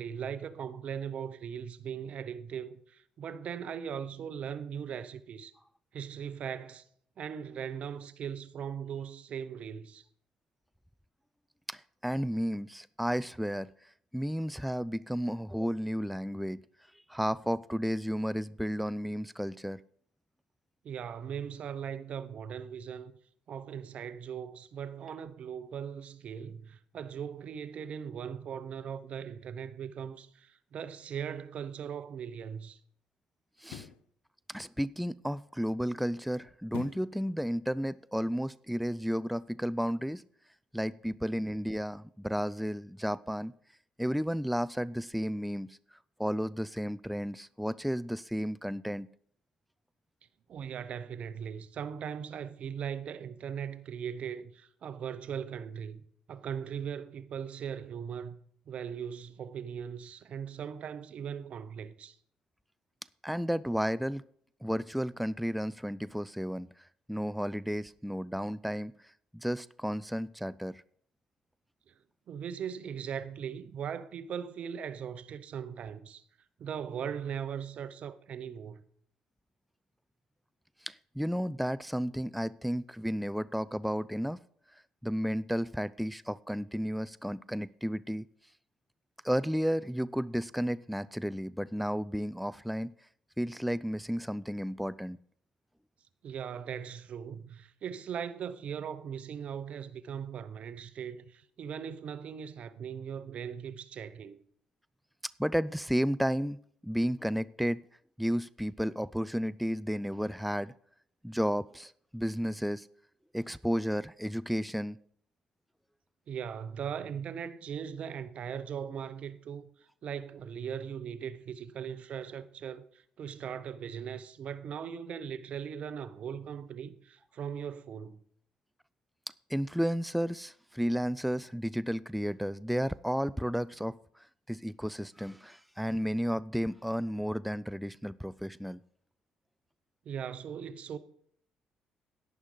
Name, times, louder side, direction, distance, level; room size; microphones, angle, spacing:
voice 1, 0.0-5.5 5.9-6.8 7.2-10.0 20.8-23.2 23.5-32.8 50.5-58.4 58.7-62.2 71.9-72.0 72.3-76.2 76.6-78.8 96.2-104.4 116.3-119.7 120.0-128.2 140.0-141.0, right 8 dB, 60° right, 0.9 m, -39 dB
voice 2, 11.7-16.6 17.1-19.8 33.6-33.9 34.5-40.2 40.7-43.5 44.0-49.1 63.2-64.3 64.6-70.8 80.8-84.4 84.7-88.3 89.2-92.9 93.4-95.2 105.4-107.8 108.2-110.7 111.2-112.9 113.3-115.0 129.5-138.8, equal, ahead, 0.3 m, -33 dB
sound 1, 31.7-31.9 33.6-34.1 36.7-37.2 37.6-37.7, left 11 dB, 90° left, 0.6 m, -44 dB
11.0 x 10.5 x 3.9 m
supercardioid pair, 65°, 2 cm